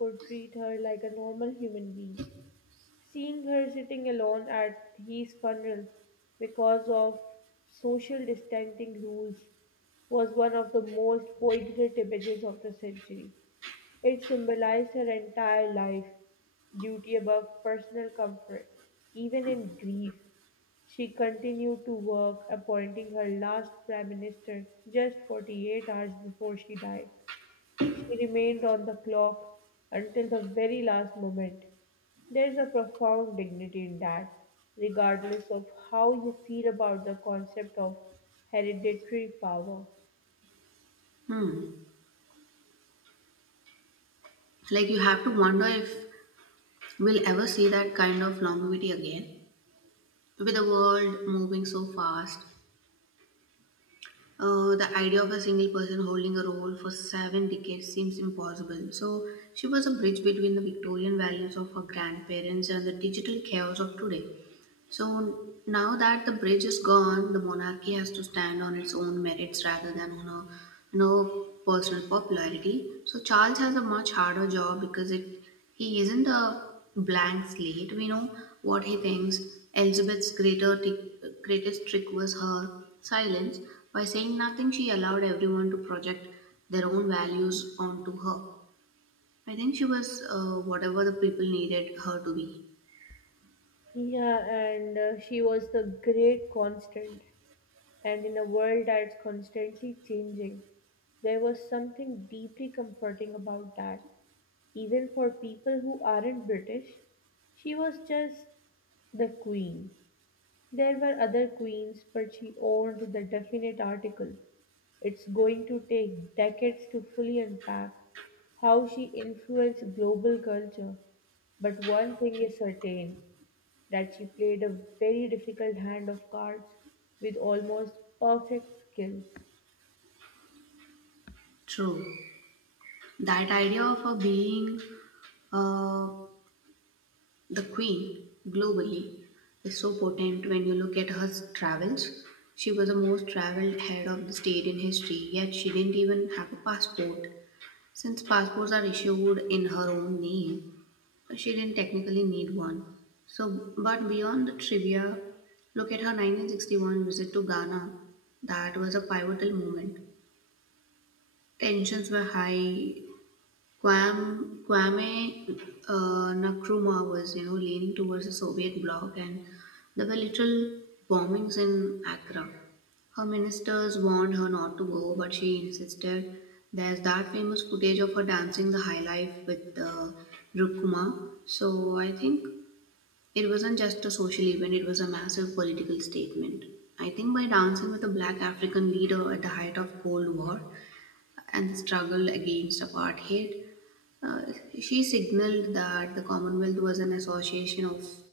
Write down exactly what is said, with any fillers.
could treat her like a normal human being. Seeing her sitting alone at his funeral because of social distancing rules was one of the most poignant images of the century. It symbolized her entire life, duty above personal comfort. Even in grief, she continued to work, appointing her last prime minister just forty-eight hours before she died. She remained on the clock until the very last moment. There is a profound dignity in that, regardless of how you feel about the concept of hereditary power. Hmm. Like you have to wonder if we'll ever see that kind of longevity again. With the world moving so fast, uh, the idea of a single person holding a role for seven decades seems impossible. So she was a bridge between the Victorian values of her grandparents and the digital chaos of today. So now that the bridge is gone, the monarchy has to stand on its own merits rather than on a you know personal popularity. So Charles has a much harder job because it he isn't a blank slate. We know what he thinks. Elizabeth's greater tic- greatest trick was her silence. By saying nothing, she allowed everyone to project their own values onto her. I think she was uh, whatever the people needed her to be. Yeah, and uh, she was the great constant. And in a world that's constantly changing, there was something deeply comforting about that. Even for people who aren't British, she was just the queen. There were other queens, but she owned the definite article. It's going to take decades to fully unpack how she influenced global culture. But one thing is certain, that she played a very difficult hand of cards with almost perfect skill. True. That idea of her being uh, the queen globally is so potent when you look at her travels. She was the most traveled head of the state in history, yet she didn't even have a passport. Since passports are issued in her own name, she didn't technically need one. So, but beyond the trivia, look at her nineteen sixty-one visit to Ghana. That was a pivotal moment. Tensions were high. Kwam, Kwame uh, Nkrumah was, you know, leaning towards the Soviet bloc, and there were literal bombings in Accra. Her ministers warned her not to go, but she insisted. There's that famous footage of her dancing the high life with uh, Rukuma. So I think it wasn't just a social event; it was a massive political statement. I think by dancing with a black African leader at the height of Cold War, and the struggle against apartheid. Uh, she signaled that the Commonwealth was an association of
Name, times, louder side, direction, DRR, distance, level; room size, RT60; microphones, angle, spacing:
voice 1, 0.0-2.2 3.1-5.9 6.4-7.2 7.8-9.4 10.1-13.3 14.0-16.1 16.7-18.6 19.1-20.1 21.0-27.1 28.1-29.4 29.9-31.6 32.3-34.3 34.8-38.0 38.5-39.9 93.9-97.2 98.0-100.6 101.2-104.0 104.7-106.9 107.6-108.4 109.1-109.9 110.7-114.4 115.0-117.9 118.6-121.0 121.6-123.2 123.9-126.6 127.2-127.9 128.2-128.7 129.0-129.2, left 3 dB, 45° left, 15 dB, 1.3 m, -30 dB
voice 2, 27.8-28.1 41.3-41.7 44.6-46.0 46.8-49.3 50.4-52.4 54.0-54.1 54.4-64.2 64.9-65.4 65.7-71.3 71.7-75.2 75.8-76.6 77.0-79.4 79.7-81.0 81.2-82.7 83.0-86.2 86.7-88.4 89.5-92.5 118.1-118.3 121.8-121.9 131.7-132.4 132.8-135.0 135.5-136.1 137.5-138.1 138.4-139.1 139.6-147.2 147.6-150.6 151.3-152.8 153.3-155.2 155.7-157.9 158.4-159.9 161.6-163.0 163.8-170.7 171.1-172.5 173.1-176.3 176.7-181.2 181.5-182.5 183.3-186.6 187.0-191.1 191.5-193.5 194.2-198.1, right 2 dB, 90° right, 8 dB, 3.2 m, -29 dB
29.5 x 21.0 x 9.4 m, 0.66 s
head